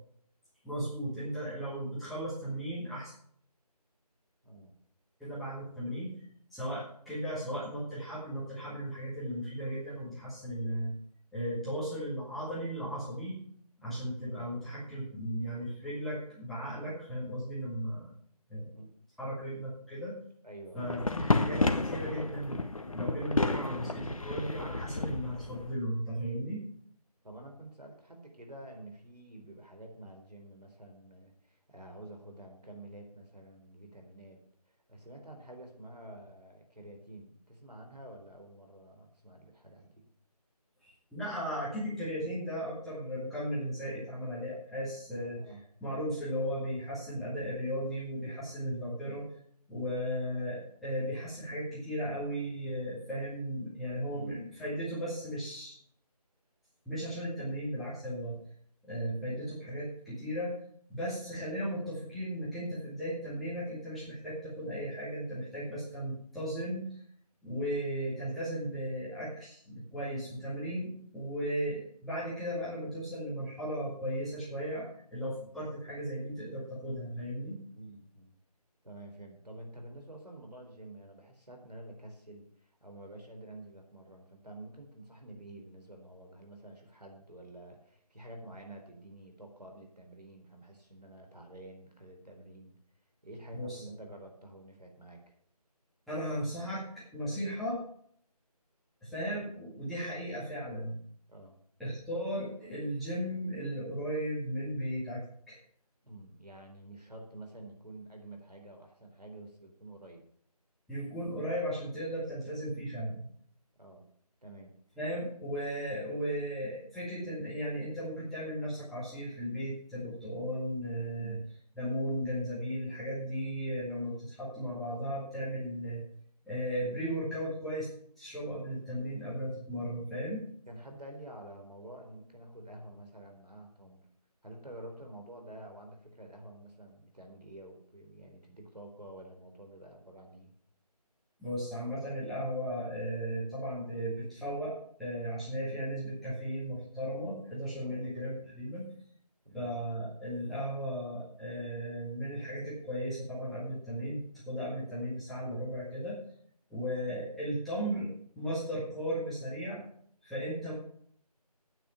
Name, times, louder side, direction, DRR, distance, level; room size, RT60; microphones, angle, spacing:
voice 1, 0.6-3.1 5.2-6.1 6.5-10.9 11.3-13.4 13.8-18.1 18.5-18.7 19.2-20.1 20.7-26.6 40.8-45.5 45.8-49.2 49.7-55.8 56.9-58.4 58.8-60.5 60.9-66.9 67.4-77.6 93.5-93.8 96.1-96.8 97.1-97.8 99.0-100.9 101.8-105.6 110.9-113.3 115.0-121.4 121.8-126.0 126.4-127.9 128.2-130.5 141.4-144.7 145.0-148.9 149.5-156.2 156.7-159.8 160.2-160.7, equal, ahead, -11 dB, 2.0 m, -36 dB
voice 2, 4.4-4.7 18.7-18.9 20.4-20.9 27.2-40.0 45.4-45.6 54.1-54.3 75.3-75.5 77.7-78.3 78.8-92.8 93.2-95.3 101.3-101.6 106.0-110.2 113.8-114.1 114.4-114.8 121.2-121.4 130.7-134.1 134.4-140.5 147.8-148.1 149.4-149.8, right 1 dB, 80° right, 3 dB, 4.1 m, -49 dB
sound 1, 20.8-25.7, left 2 dB, 60° left, 1.1 m, -31 dB
9.1 x 8.4 x 7.2 m, 0.63 s
figure-of-eight pair, 165°, 20 cm